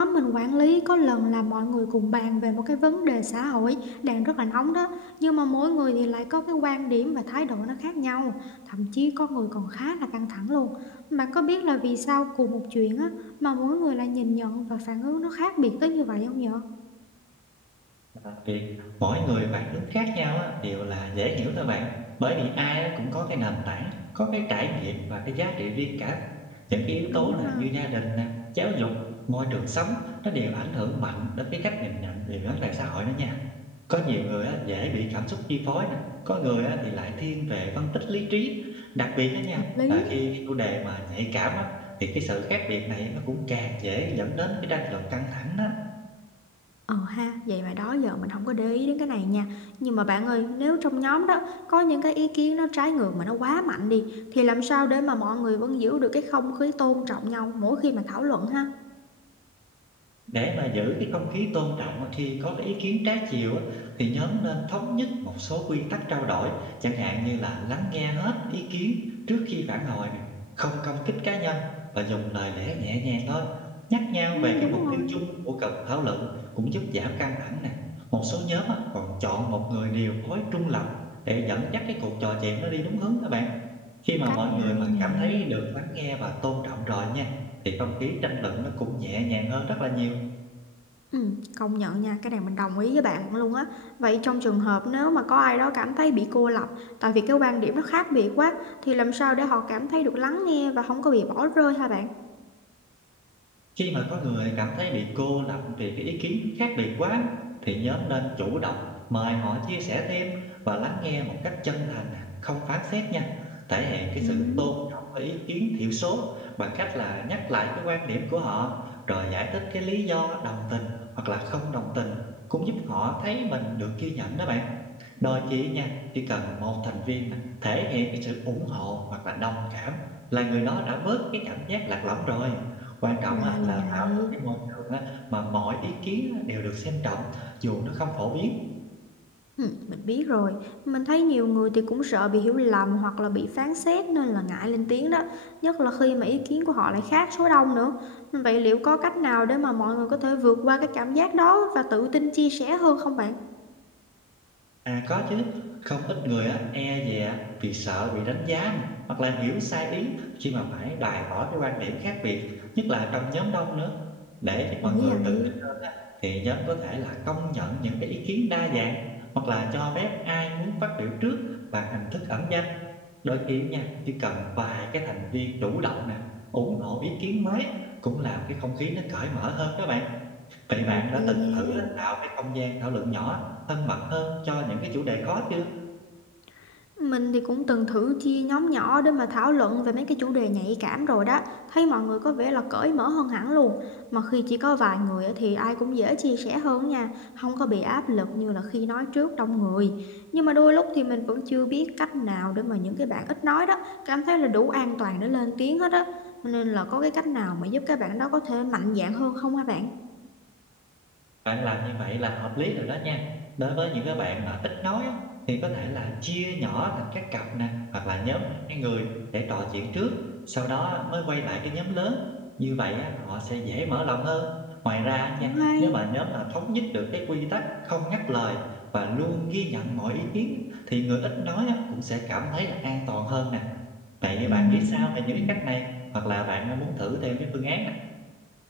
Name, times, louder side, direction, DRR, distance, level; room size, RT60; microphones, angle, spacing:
voice 1, 0.0-4.9 5.2-8.4 8.7-10.7 11.1-13.1 13.4-16.6 27.1-27.7 39.8-40.1 46.9-58.7 74.3-75.2 84.4-85.4 91.1-102.1 114.2-114.6 133.3-134.4 139.6-147.9 148.3-153.4 164.8-165.5 180.9-181.9 187.0-193.8 194.1-199.9 200.3-206.1 206.4-209.9 225.4-226.0 234.5-235.1 235.3-235.6, left 4 dB, 65° left, 13 dB, 0.5 m, -24 dB
voice 2, 18.2-18.6 19.0-21.9 22.2-26.2 26.5-29.0 29.3-33.4 33.9-36.0 36.3-45.7 60.3-68.9 69.3-70.2 70.6-71.7 71.9-76.3 76.6-77.8 78.1-80.9 81.3-83.5 84.0-87.3 87.6-90.2 103.8-107.3 107.6-108.8 109.1-122.2 122.5-124.7 125.0-130.0 130.3-138.5 154.8-163.9 164.4-165.9 166.2-169.0 169.3-172.7 173.2-176.2 176.5-177.7 178.0-180.1 180.7-183.4 183.7-185.7 211.4-213.2 213.6-215.2 215.4-219.1 219.3-220.2 220.5-222.2 222.6-224.5 224.8-233.7 234.2-235.8 236.1-237.9, equal, 25° right, 3 dB, 1.6 m, -28 dB
9.4 x 9.3 x 9.4 m, 1.3 s
head